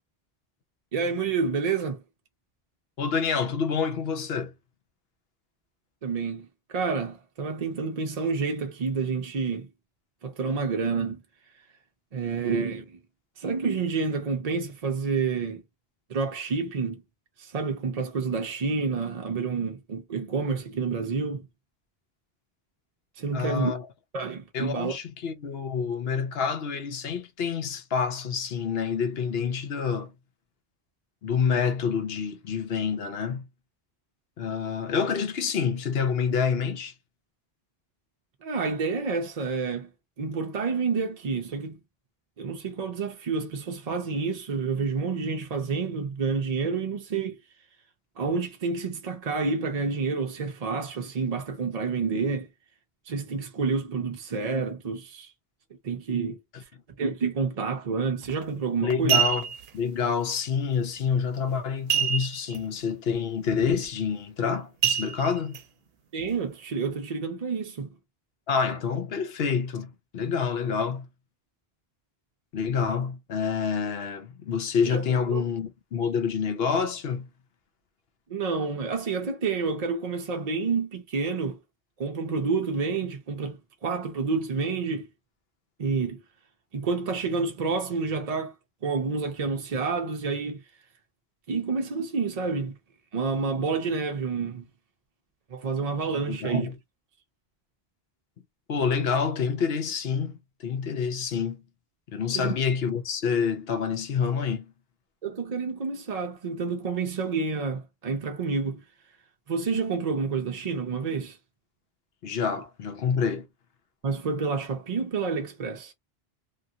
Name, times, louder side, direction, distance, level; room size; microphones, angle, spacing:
voice 1, 0.9-2.0 6.0-9.7 10.2-11.2 12.1-13.0 13.4-15.6 16.1-17.0 17.4-21.4 23.2-23.7 24.1-25.0 38.4-39.9 40.2-41.8 42.4-47.4 48.2-52.5 53.1-55.3 55.8-56.4 57.0-59.2 66.1-67.9 74.8-75.5 78.3-81.6 82.0-85.1 85.8-86.2 86.7-88.5 88.8-90.6 91.5-92.8 93.1-94.7 95.5-96.7 102.3-102.5 105.2-108.8 109.5-111.4 114.0-115.9, right 4 dB, 50° right, 0.5 m, -29 dB
voice 2, 3.0-4.5 23.3-23.8 24.5-30.1 31.2-33.4 34.4-36.9 58.8-59.5 59.7-65.6 68.5-71.1 72.5-77.3 96.3-96.7 98.7-101.6 102.1-104.7 112.2-113.5, left 6 dB, 80° left, 0.9 m, -27 dB
sound 1, 58.2-58.4 58.9-59.7 61.9-62.6 62.9-63.0 63.5-63.7 64.8-65.6 66.2-66.3, right 9 dB, 75° right, 0.8 m, -26 dB
3.0 x 2.5 x 2.6 m
omnidirectional pair, 1.0 m